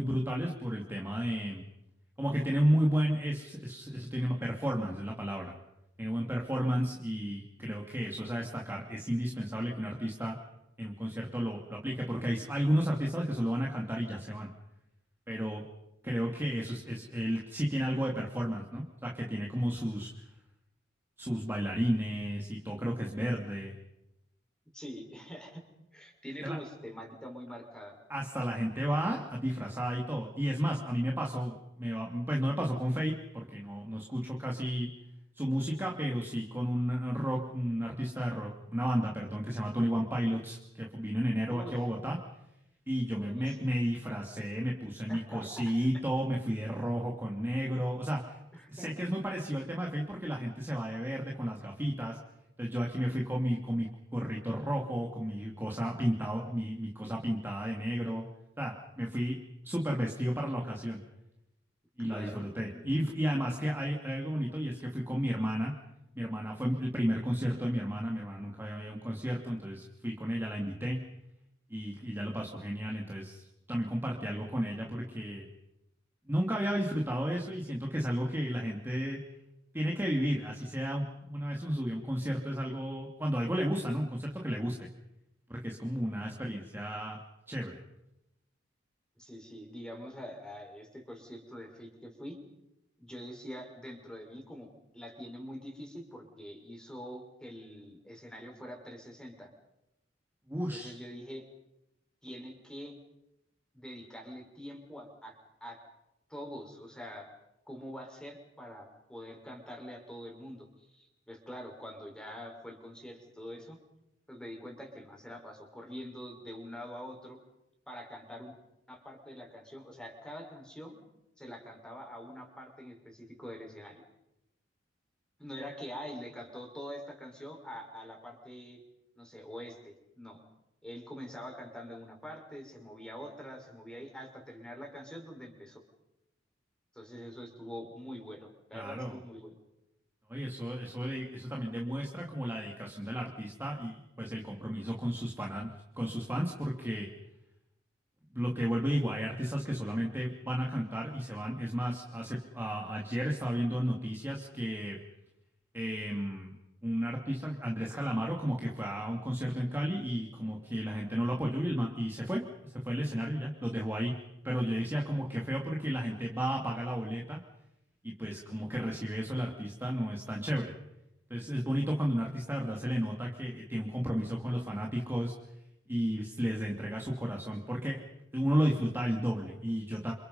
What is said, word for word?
brutales por el tema de, como que tienen muy buen, es, es, es, tiene performance, es la palabra, tiene buen performance y creo que eso es a destacar. Es indispensable que un artista en un concierto lo, lo aplique, porque hay algunos artistas que solo van a cantar y ya se van, pero creo que eso es, es él sí tiene algo de performance, ¿no? O sea, que tiene como sus, sus bailarines y todo, creo que es verde. Sí, tiene como su temática muy marcada. Hasta la gente va disfrazada y todo. Y es más, a mí me pasó, me va, pues no me pasó con Feid, porque no, no escucho casi su música, pero sí con un rock, un artista de rock, una banda, perdón, que se llama twenty one Pilots, que vino en enero aquí a Bogotá. Y yo me, me, me disfracé, me puse mi cosito, me fui de rojo con negro. O sea, sé que es muy parecido al tema de Feid porque la gente se va de verde con las gafitas. Entonces yo aquí me fui con mi, con mi gorrito rojo, con mi cosa, pintado, mi, mi cosa pintada de negro. O sea, me fui súper vestido para la ocasión y la disfruté. Y, y además que hay, hay algo bonito, y es que fui con mi hermana. Mi hermana fue el primer concierto de mi hermana. Mi hermana nunca había ido a un concierto, entonces fui con ella, la invité y, y ya lo pasó genial. Entonces también compartí algo con ella porque nunca había disfrutado de eso y siento que es algo que la gente tiene que vivir, así sea una vez se subió a un concierto, es algo, cuando algo le gusta, ¿no? Un concierto que le guste, porque es como una experiencia chévere. Sí, sí, digamos a, a este concierto de Feid que fui, yo decía dentro de mí como la tiene muy difícil porque hizo que el escenario fuera trescientos sesenta. Ush. Entonces yo dije, tiene que dedicarle tiempo a, a, a todos, o sea, cómo va a ser para poder cantarle a todo el mundo. Pues claro, cuando ya fue el concierto y todo eso, pues me di cuenta que el man se la pasó corriendo de un lado a otro para cantar una parte de la canción. O sea, cada canción se la cantaba a una parte en específico del escenario. No era que, ay, le cantó toda esta canción a, a la parte, no sé, oeste. No. Él comenzaba cantando en una parte, se movía a otra, se movía ahí, hasta terminar la canción donde empezó. Entonces eso estuvo muy bueno. Claro. Estuvo muy bueno. No, y eso, eso, eso también demuestra como la dedicación del artista y pues el compromiso con sus, fan, con sus fans, porque lo que vuelve igual, hay artistas que solamente van a cantar y se van. Es más, hace, a, ayer estaba viendo noticias que eh, un artista, Andrés Calamaro, como que fue a un concierto en Cali y como que la gente no lo apoyó y, el man, y se fue, se fue del escenario y ya, los dejó ahí. Pero yo decía como que feo porque la gente va, paga la boleta y pues como que recibe eso el artista no es tan chévere. Entonces es bonito cuando un artista de verdad se le nota que tiene un compromiso con los fanáticos y les entrega su corazón porque uno lo disfruta el doble y yo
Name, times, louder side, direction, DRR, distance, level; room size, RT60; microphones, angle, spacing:
voice 1, 0.0-1.6 2.2-5.5 6.0-10.4 10.8-14.5 15.3-15.6 16.0-20.2 21.2-23.7 26.4-26.6 28.1-34.9 35.3-42.2 42.9-48.4 48.7-52.2 52.6-58.2 58.6-59.4 59.6-61.0 62.0-65.7 66.1-71.0 71.7-75.5 76.3-79.2 79.7-84.9 85.5-87.2 87.5-87.8 100.5-100.9 138.7-139.2 140.3-145.7 145.9-147.1 148.3-155.0 155.7-156.5 156.8-164.1 164.4-167.4 168.0-170.7 171.3-175.3 175.9-178.0 178.3-180.1, equal, 10° right, -1 dB, 2.6 m, -33 dB
voice 2, 24.7-25.6 25.9-28.0 41.5-41.8 43.1-43.7 45.1-45.8 48.5-48.9 49.3-49.4 62.1-62.4 62.7-62.9 89.2-92.4 93.0-99.5 100.7-101.4 102.2-103.0 103.7-105.8 106.3-107.3 107.7-113.8 114.3-117.4 117.9-118.5 118.9-121.0 121.4-124.0 125.4-128.8 129.2-130.4 130.8-135.8 136.9-139.6, equal, 5° left, 1 dB, 5.8 m, -45 dB
29.0 x 28.0 x 5.6 m, 0.90 s
head